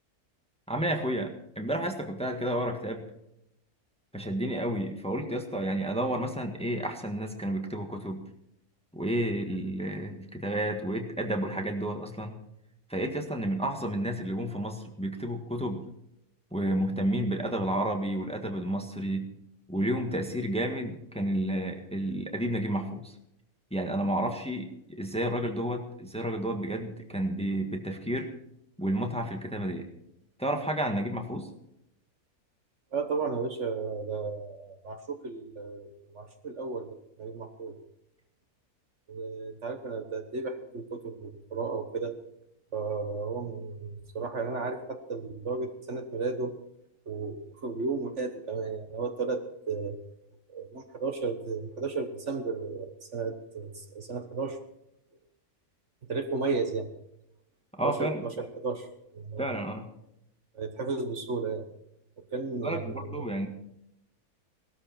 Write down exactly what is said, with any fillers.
عامل ايه يا اخويا؟ امبارح يا اسطى كنت قاعد كده ورا كتاب فشدني قوي، فقلت يا اسطى يعني ادور مثلا ايه احسن ناس كانوا بيكتبوا كتب، وايه ال- الكتابات، وايه الادب والحاجات دول اصلا. فلقيت يا اسطى ان من اعظم الناس اللي جم في مصر بيكتبوا كتب ومهتمين بالادب العربي والادب المصري وليهم تاثير جامد، كان ال- الاديب نجيب محفوظ. يعني انا ما اعرفش ازاي الراجل دوت ازاي الراجل دوت بجد كان بي- بالتفكير والمتعه في الكتابه دي. تعرف حاجه عن نجيب محفوظ؟ اه طبعا يا باشا، ده معشوق ال- معشوق الاول نجيب محفوظ. وانت عارف انا قد ايه بحب الكتب والقراءه وكده. فهو من- الصراحه يعني انا عارف حتى درجه سنه ميلاده و- ويوم وفاته كمان. يعني هو اتولد آه، يوم حداشر حداشر ديسمبر سنه سنه حداشر. تاريخ مميز يعني. اه حداشر فعلا. اتناشر حداشر فعلا اه. يتحفظ بسهوله يعني. وكان بالك برضه يعني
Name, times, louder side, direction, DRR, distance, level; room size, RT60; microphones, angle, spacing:
voice 1, 0.7-3.0 4.1-8.2 8.9-12.4 12.9-15.8 16.5-19.3 19.7-23.2 23.7-28.3 28.8-29.9 30.4-31.5 57.8-58.2 59.4-59.9 62.6-63.5, right 1 dB, 5° left, 4 dB, 1.5 m, -31 dB
voice 2, 32.9-36.9 37.2-37.8 39.1-42.1 42.7-46.6 47.1-47.4 47.6-50.0 50.5-54.6 56.1-56.9 57.8-58.3 58.6-58.9 59.1-59.4 60.5-61.6 62.2-63.2, right 4 dB, 55° right, 7 dB, 1.4 m, -34 dB
18.0 x 13.0 x 4.4 m, 0.80 s
omnidirectional pair, 1.6 m